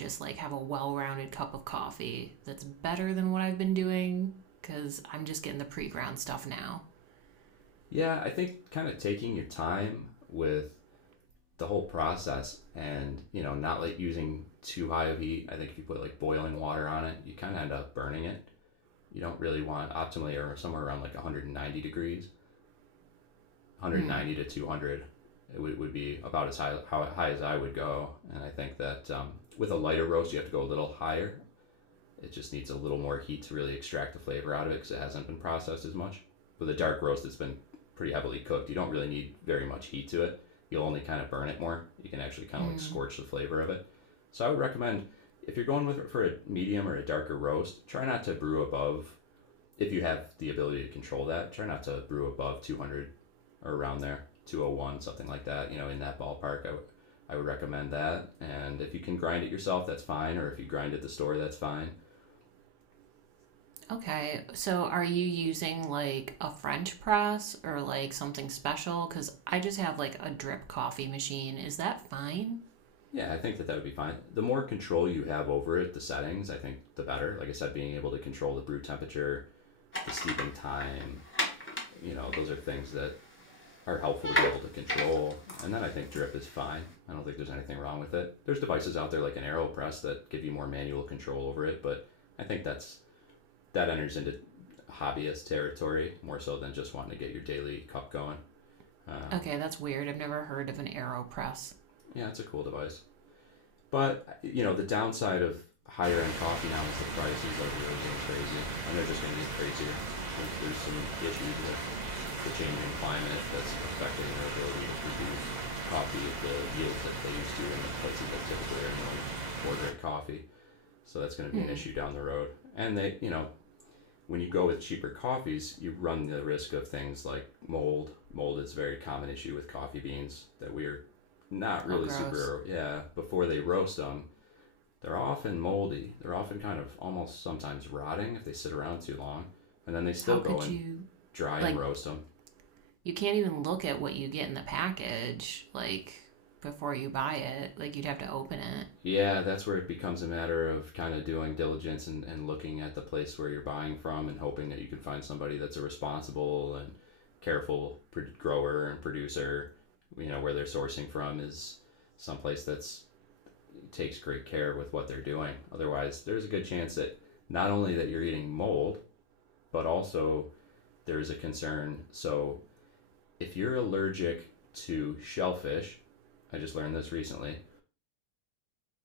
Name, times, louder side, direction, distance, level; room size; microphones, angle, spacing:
voice 1, 0.0-4.3 4.6-6.8 23.9-24.2 42.6-43.0 63.9-72.6 99.3-101.7 121.5-121.8 131.9-132.5 140.2-141.0 141.6-141.8 143.1-146.2 146.6-148.8, right 9 dB, 75° right, 1.2 m, -34 dB
voice 2, 7.9-10.7 11.6-18.4 19.1-22.3 23.8-25.1 25.5-31.4 32.2-36.2 36.6-37.6 38.0-40.4 40.7-43.8 44.3-49.1 49.8-53.1 53.6-56.8 57.3-61.9 73.1-79.4 80.0-81.2 81.9-83.1 83.9-92.0 92.4-93.0 93.7-98.4 99.1-99.4 102.1-103.0 103.9-105.6 105.9-110.0 110.3-112.1 112.5-115.5 115.8-119.3 119.6-120.6 121.1-123.5 123.9-124.0 124.3-127.4 127.7-131.0 131.5-134.3 134.6-134.7 135.0-139.5 139.9-140.7 141.3-142.2 149.0-159.7 160.2-161.7 162.2-163.0 163.7-169.0 169.7-170.5 171.1-172.6 173.4-174.5 174.7-176.0 176.5-177.6, left 6 dB, 75° left, 0.6 m, -34 dB
sound 1, 79.9-81.8 82.2-83.1 83.4-86.8, equal, 10° left, 0.7 m, -33 dB
sound 2, 106.0-119.9, right 3 dB, 50° right, 0.5 m, -37 dB
3.8 x 2.8 x 4.7 m
omnidirectional pair, 1.8 m